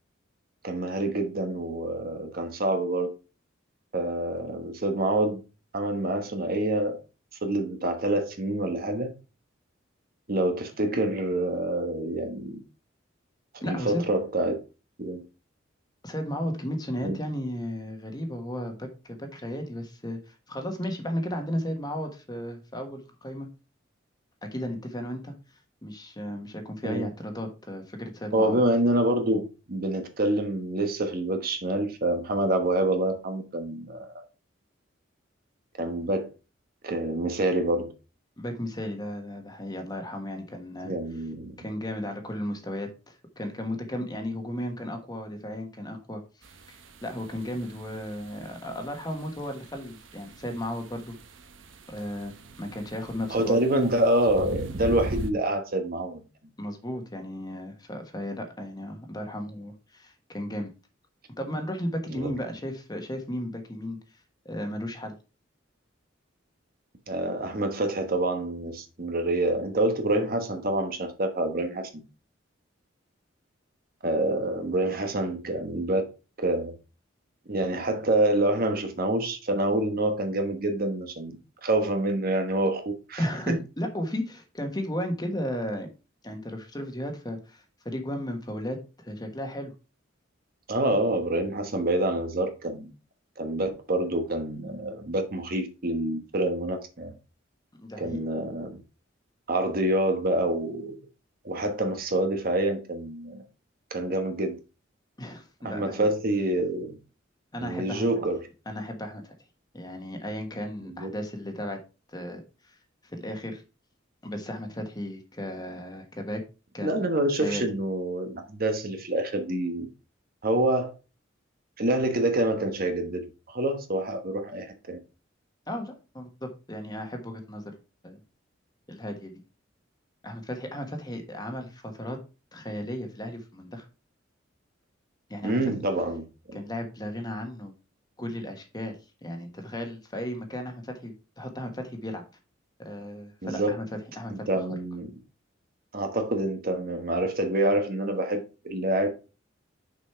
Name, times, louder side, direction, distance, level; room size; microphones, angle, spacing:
voice 1, 0.6-3.1 3.9-5.4 5.7-7.0 7.4-9.1 10.3-12.6 13.7-14.6 15.0-15.2 17.0-17.2 26.8-27.1 28.3-34.1 35.8-36.3 36.8-37.9 40.8-41.5 53.3-56.2 62.1-62.3 67.1-71.8 74.0-76.0 76.4-76.7 77.5-83.6 90.7-92.9 93.4-97.1 98.0-98.8 99.5-101.0 101.4-103.4 103.9-104.6 105.6-106.9 107.6-108.5 111.0-111.1 116.8-119.9 120.4-120.9 121.8-123.2 123.5-125.0 135.4-136.6 143.4-143.7 144.3-145.1 145.9-149.1, right 1 dB, 50° right, 1.2 m, -27 dB
voice 2, 13.6-14.0 16.0-23.5 24.4-28.6 38.4-40.9 41.6-51.2 51.9-52.3 52.6-53.6 56.6-60.7 61.4-65.1 83.2-85.9 86.2-89.7 97.7-98.2 105.2-106.1 107.5-108.1 108.6-109.3 109.7-111.8 112.1-112.8 113.0-113.6 114.2-116.4 116.7-117.0 117.4-117.6 125.7-127.7 128.0-128.2 128.9-129.3 130.2-132.2 132.5-133.9 135.3-135.6 136.5-137.7 138.2-142.2 142.8-143.8 144.2-144.8, equal, 20° left, 1.4 m, -35 dB
sound 1, 46.4-55.3, right 2 dB, 80° right, 0.9 m, -41 dB
6.5 x 5.3 x 4.5 m
head